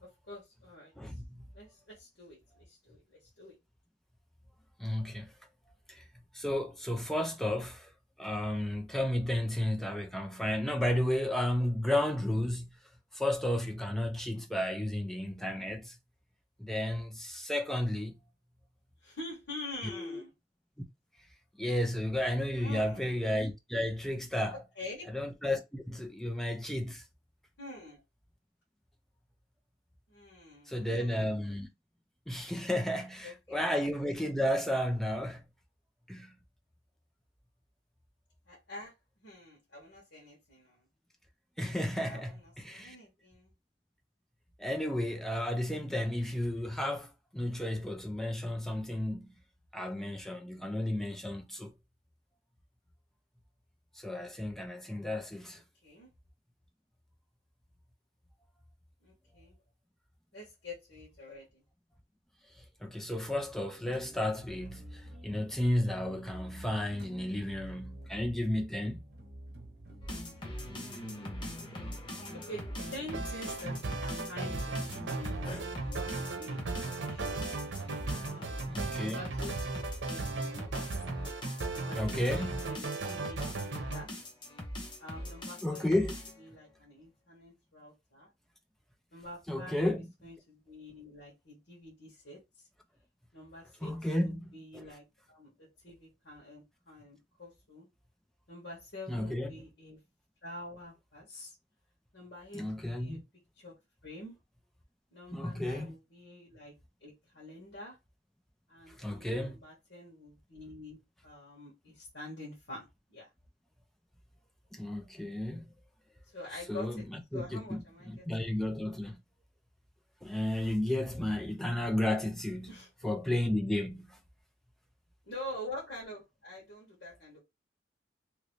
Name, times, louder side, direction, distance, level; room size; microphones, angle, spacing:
voice 1, 0.0-0.9 1.5-2.4 2.7-3.5 19.0-20.3 22.5-23.1 24.5-25.1 27.6-28.0 30.1-31.3 33.2-33.7 38.5-38.9 39.2-40.8 42.1-43.5 55.8-56.1 59.0-59.6 60.3-61.6 72.3-72.6 72.9-77.5 78.3-81.0 81.7-83.4 83.7-84.1 85.0-86.1 86.4-88.3 89.1-89.8 90.2-92.4 93.3-97.9 98.5-100.0 100.4-101.5 102.1-103.2 103.6-103.7 104.0-104.3 105.1-106.7 107.0-108.0 108.7-112.8 113.1-113.3 116.3-117.0 117.3-118.5 122.7-123.2 125.2-127.4, left 1 dB, 80° left, 1.4 m, -46 dB
voice 2, 1.0-1.4 4.8-5.3 5.9-6.0 6.3-7.9 8.2-12.7 13.1-16.0 16.6-18.2 19.8-20.2 21.6-24.6 25.1-27.0 30.7-31.7 32.3-35.4 36.1-36.4 41.6-43.0 44.6-49.4 49.7-51.7 54.0-55.6 62.8-69.0 78.7-79.3 81.9-82.6 85.6-86.2 89.5-90.1 93.8-94.8 99.1-99.5 102.5-103.2 105.3-105.9 109.0-109.6 114.7-115.7 116.7-119.2 120.2-124.2, left 1 dB, ahead, 0.4 m, -33 dB
sound 1, 63.8-80.7, right 1 dB, 60° right, 1.0 m, -49 dB
sound 2, 70.0-86.4, left 1 dB, 25° left, 0.8 m, -42 dB
Atari game masters loop, 72.8-84.0, right 3 dB, 90° right, 0.7 m, -37 dB
2.9 x 2.6 x 3.2 m
head